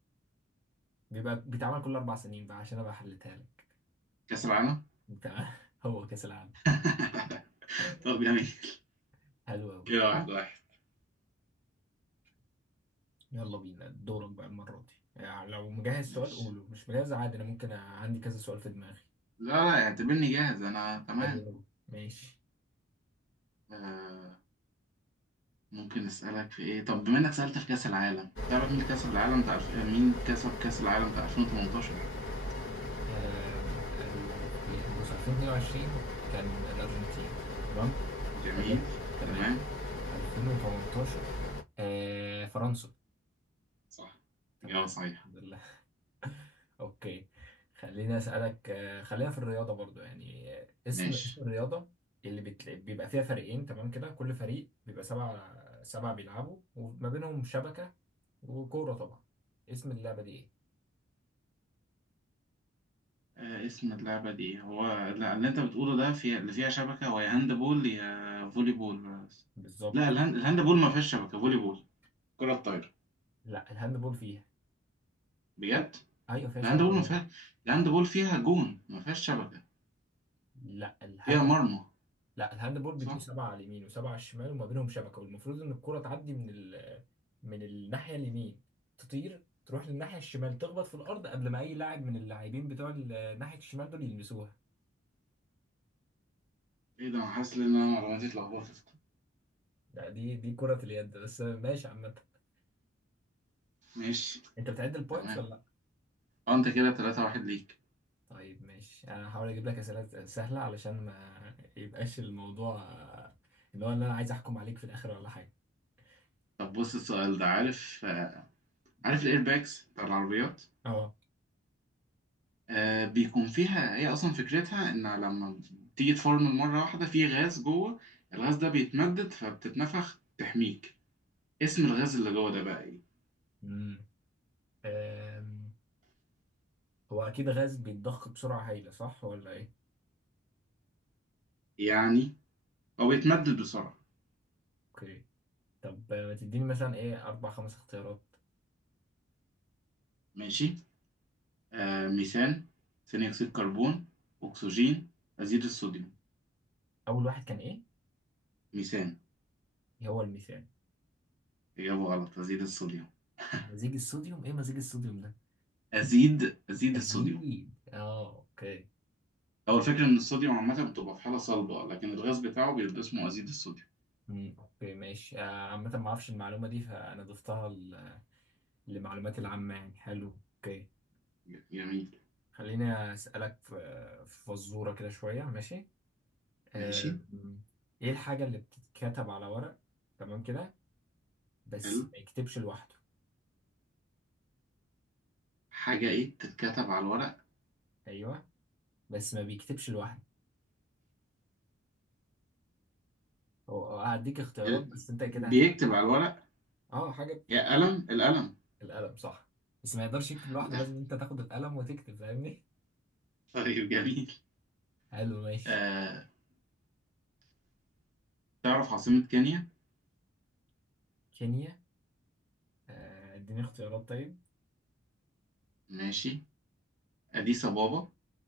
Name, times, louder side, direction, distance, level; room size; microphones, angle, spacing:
voice 1, 1.1-3.5 5.1-6.6 7.8-8.1 9.5-9.9 13.3-19.0 21.2-21.6 21.9-22.3 33.1-37.4 37.7-38.0 38.6-38.8 39.2-39.5 40.1-41.3 41.8-42.9 44.6-44.9 45.2-45.8 46.2-51.9 52.2-57.9 58.4-59.2 59.7-60.4 69.6-70.0 73.4-74.4 76.3-77.1 80.5-81.5 82.4-87.0 87.4-88.6 89.0-94.5 99.9-102.2 104.6-105.6 108.3-115.5 116.0-116.2 120.8-121.1 133.6-134.0 134.8-135.7 137.1-139.7 144.9-145.2 145.8-148.2 157.1-157.8 160.0-160.7 163.6-165.4 166.9-168.9 174.3-178.2 178.9-180.4 180.6-180.8 182.5-185.9 186.7-187.6 188.0-188.6 188.9-189.7 190.2-190.7 191.7-192.9 198.1-198.5 199.1-200.2 203.7-206.0 206.9-207.4 208.8-209.4 209.8-212.6 215.1-215.8 221.3-221.8 222.9-224.4, equal, 10° right, 0.8 m, -38 dB
voice 2, 4.3-4.8 6.6-7.4 7.7-8.8 9.9-10.6 19.4-21.4 23.7-24.3 25.7-32.0 38.4-38.8 39.3-39.6 44.0-44.1 44.6-45.2 50.9-51.3 63.4-69.3 69.9-71.8 72.4-72.9 75.6-75.9 76.6-79.6 81.3-81.8 83.1-83.2 97.0-98.8 103.9-104.4 105.1-105.4 106.5-107.6 116.6-118.4 119.0-120.6 122.7-130.1 130.4-130.8 131.6-133.0 141.8-142.3 143.0-143.9 150.4-150.8 151.7-152.6 153.1-154.1 154.4-155.1 155.4-156.1 158.7-159.1 161.8-163.0 163.4-163.7 165.9-167.4 169.7-173.8 181.5-182.1 186.7-187.2 191.8-192.1 195.7-197.3 204.6-204.8 205.3-206.3 207.5-208.5 210.7-210.8 213.5-214.4 215.7-216.2 218.6-219.7 225.9-226.4 227.3-228.1, right 1 dB, 35° right, 0.9 m, -30 dB
sound 1, 28.4-41.6, left 1 dB, 70° left, 1.2 m, -37 dB
2.9 x 2.8 x 2.5 m
head